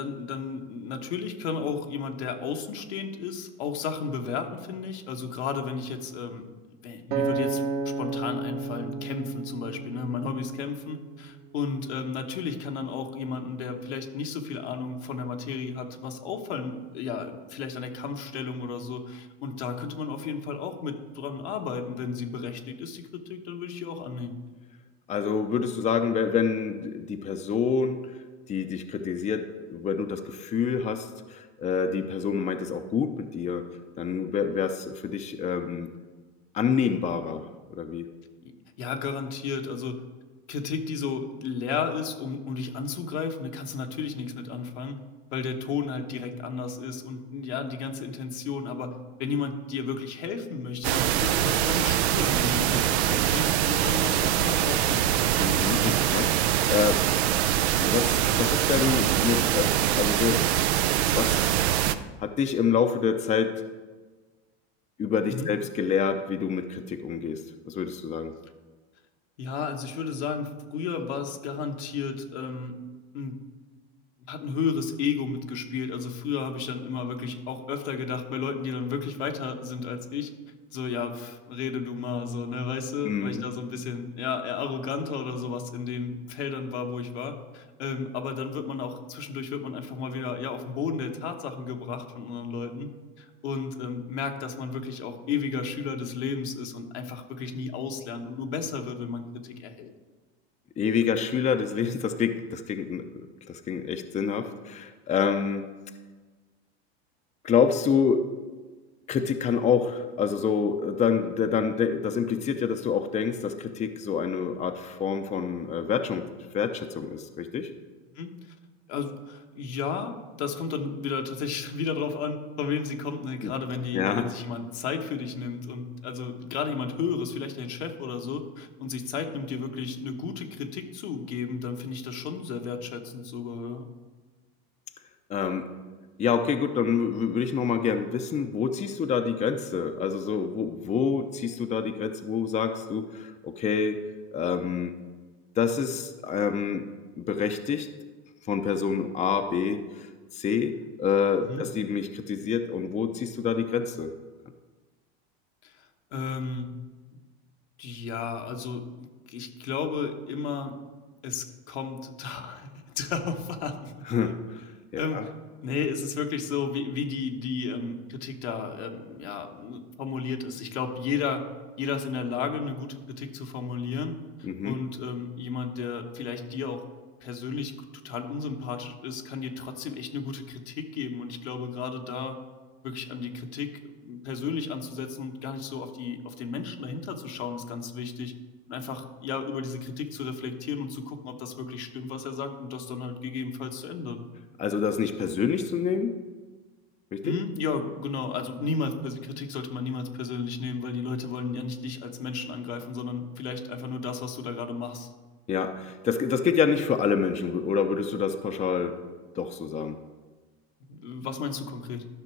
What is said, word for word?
Dann dann natürlich kann auch jemand, der außenstehend ist, auch Sachen bewerten, finde ich. Also, grade wenn ich jetzt, ähm we mir würde jetzt spontan einfallen, Kämpfen zum Beispiel, ne? Mein Hobby ist Kämpfen und, ähm, natürlich kann dann auch jemanden, der vielleicht nicht so viel Ahnung von der Materie hat, was auffallen, ja, vielleicht an der Kampfstellung oder so. Und da könnte man auf jeden Fall auch mit dran arbeiten. Wenn sie berechtigt ist, die Kritik, dann würde ich die auch annehmen. Also, würdest du sagen, we wenn die Person, die dich kritisiert wenn du das Gefühl hast, äh, die Person meint es auch gut mit dir, dann wär wär's für dich, ähm, annehmbarer oder wie? J ja, garantiert. Also, Kritik, die so leer ist, um um dich anzugreifen, da kannst du natürlich nix mit anfangen, weil der Ton halt direkt anders ist und, ja, die ganze Intention. Aber wenn jemand dir wirklich helfen möchte, dann ist das nicht schlimm, wenn die Kritik Kritik konstruktiv ist. Mhm, interessant. Äh, was was ist denn mit äh, also so was hat dich im Laufe der Zeit über dich Mhm. selbst gelehrt, wie du mit Kritik umgehst? Was würdest du sagen? Ja, also, ich würde sagen, früher war's garantiert, ähm, 'n hat 'n höheres Ego mitgespielt. Also, früher habe ich dann immer wirklich auch öfter gedacht bei Leuten, die dann wirklich weiter sind als ich, so: „Ja, rede du mal“, so, ne, weißt du? Weil ich da Mhm. so 'n bisschen, ja, eher arroganter oder so was in den Feldern war, wo ich war. Ähm, aber dann wird man auch zwischendurch wird man einfach mal wieder, ja, auf 'n Boden der Tatsachen gebracht von anderen Leuten und, ähm, merkt, dass man wirklich auch ewiger Schüler des Lebens ist und einfach wirklich nie auslernt und nur besser wird, wenn man Kritik erhält. Ewiger Schüler des Lebens, das klingt das klingt 'n das klingt echt sinnhaft. Ähm glaubst du, Kritik kann auch also, so dann d dann de das impliziert ja, dass du auch denkst, dass Kritik so eine Art Form von, äh, Wertschung Wertschätzung ist, richtig? Mhm. Also, ja, das kommt dann wieder tatsächlich wieder drauf an, von wem sie kommt, ne? Grade wenn die wenn sich Ja. jemand Zeit für dich nimmt und also, grade jemand Höheres, vielleicht dein Chef oder so und sich Zeit nimmt, dir wirklich 'ne gute Kritik zu geben, dann finde ich das schon sehr wertschätzend sogar, ja. Ähm, ja, okay, gut, dann wü wü würde ich noch mal gern wissen, wo ziehst du da die Grenze? Also, so, wo wo ziehst du da die Grenze? Wo sagst du: „Okay, ähm, das ist, ähm, berechtigt von Person A, B, C, äh, dass Mhm. die mich kritisiert“, und wo ziehst du da die Grenze? Ähm, ja, also, ich glaube immer, es kommt da drauf an. Ähm, Ja. ne, es ist wirklich so, wie wie die die, ähm, Kritik da, ähm, ja, hm, formuliert ist. Ich glaube, jeder jeder ist in der Lage, 'ne gute Kritik zu formulieren Mhm. und, ähm, jemand, der vielleicht dir auch persönlich g total unsympathisch ist, kann dir trotzdem echt 'ne gute Kritik geben. Und ich glaube, grade da wirklich an die Kritik persönlich anzusetzen und gar nicht so auf die auf den Menschen dahinter zu schauen, ist ganz wichtig. Und einfach, ja, über diese Kritik zu reflektieren und zu gucken, ob das wirklich stimmt, was er sagt und das dann halt gegebenenfalls zu ändern. Also, das nicht persönlich zu nehmen? Richtig? Mhm, ja, genau. Also, niemals also, Kritik sollte man niemals persönlich nehmen, weil die Leute wollen ja nicht dich als Menschen angreifen, sondern vielleicht einfach nur das, was du da grade machst. Ja, das g das gilt ja nicht für alle Menschen, oder würdest du das pauschal doch so sagen? W was meinst du konkret?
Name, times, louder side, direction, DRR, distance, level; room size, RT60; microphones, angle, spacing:
voice 1, 0.0-6.5 6.8-24.3 38.8-40.0 40.5-45.0 45.3-48.9 49.2-55.1 65.3-65.5 69.4-72.8 73.1-73.4 74.3-80.3 80.7-92.9 93.2-99.9 118.1-118.5 118.9-133.9 151.4-151.7 155.6-156.7 157.8-160.7 161.2-163.9 165.0-165.3 165.6-171.4 171.8-174.1 174.4-176.8 177.2-177.7 178.0-182.4 182.8-183.7 184.0-188.3 188.7-194.2 197.2-205.1 210.9-212.0, left 5 dB, 85° left, 4 dB, 1.3 m, -33 dB
Acoustic guitar, 7.1-11.5 12.1-12.3, right 4 dB, 60° right, 1.7 m, -32 dB
voice 2, 25.1-28.0 28.5-33.6 33.9-35.9 36.5-38.0 55.4-57.1 57.8-60.5 61.1-61.6 62.2-63.6 65.0-68.3 83.0-83.4 100.8-105.7 107.4-108.2 109.1-116.2 116.5-117.7 123.4-123.5 123.9-124.2 135.3-135.6 136.2-144.0 144.3-144.9 145.6-146.9 147.2-147.9 148.5-150.1 150.3-150.7 151.0-154.1 164.1-164.6 164.9-165.2 174.4-174.7 194.6-196.2 197.1-197.3 205.5-208.9 209.4-210.0, left 6 dB, 20° left, 7 dB, 0.6 m, -27 dB
sound 1, 50.8-61.9, right 11 dB, 75° right, 0.7 m, -23 dB
12.5 x 5.9 x 4.6 m, 1.3 s
supercardioid pair, 120°, 33 cm